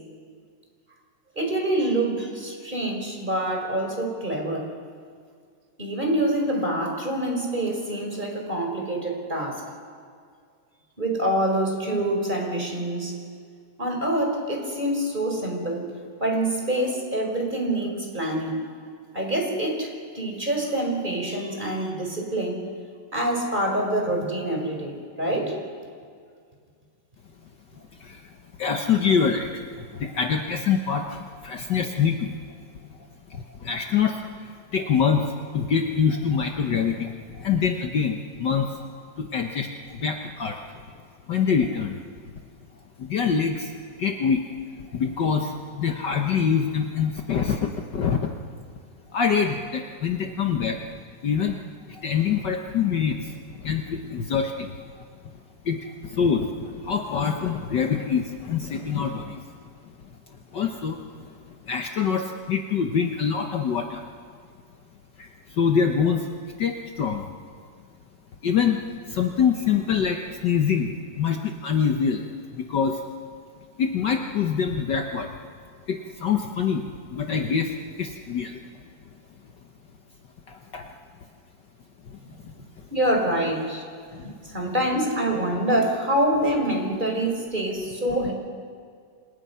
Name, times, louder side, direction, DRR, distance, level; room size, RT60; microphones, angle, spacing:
voice 1, 1.4-4.7 5.8-9.7 11.0-13.2 13.8-18.6 19.1-22.7 23.1-25.6 82.9-83.8 84.4-88.3, right 1 dB, 15° right, 2 dB, 4.1 m, -26 dB
voice 2, 28.6-32.3 33.3-34.2 34.7-35.3 35.5-37.1 37.4-38.7 39.2-40.6 41.3-42.0 43.0-43.7 44.0-44.4 44.9-48.2 49.1-50.8 51.2-51.6 51.9-54.7 55.6-59.4 60.5-61.0 61.7-64.0 65.2-66.3 66.6-67.3 68.4-68.8 69.1-72.2 72.5-73.0 73.8-75.3 75.9-76.8 77.1-78.5 80.5-80.9 82.1-82.2 84.1-84.2, left 6 dB, 80° left, 3 dB, 0.9 m, -25 dB
28.0 x 26.5 x 5.7 m, 2.1 s
omnidirectional pair, 3.6 m